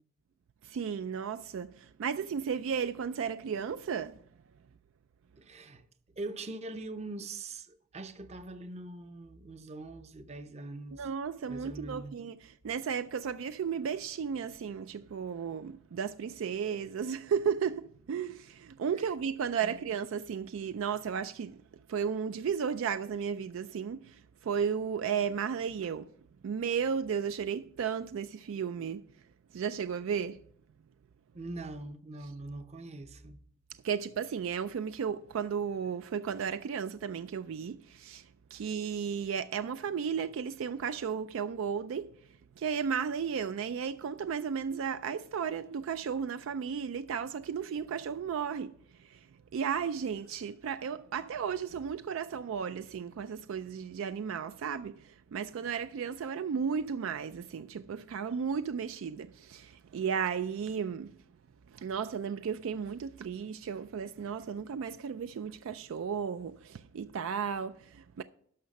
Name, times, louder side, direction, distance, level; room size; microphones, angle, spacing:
voice 1, 0.6-4.2 10.9-21.6 21.9-26.1 26.4-29.1 29.5-30.4 33.8-61.2 61.7-68.2, right 7 dB, 65° right, 0.3 m, -34 dB
voice 2, 5.4-5.9 6.2-11.1 11.5-12.2 19.0-19.1 19.6-19.8 31.3-33.4, right 2 dB, 30° right, 0.7 m, -42 dB
12.0 x 5.7 x 5.2 m
head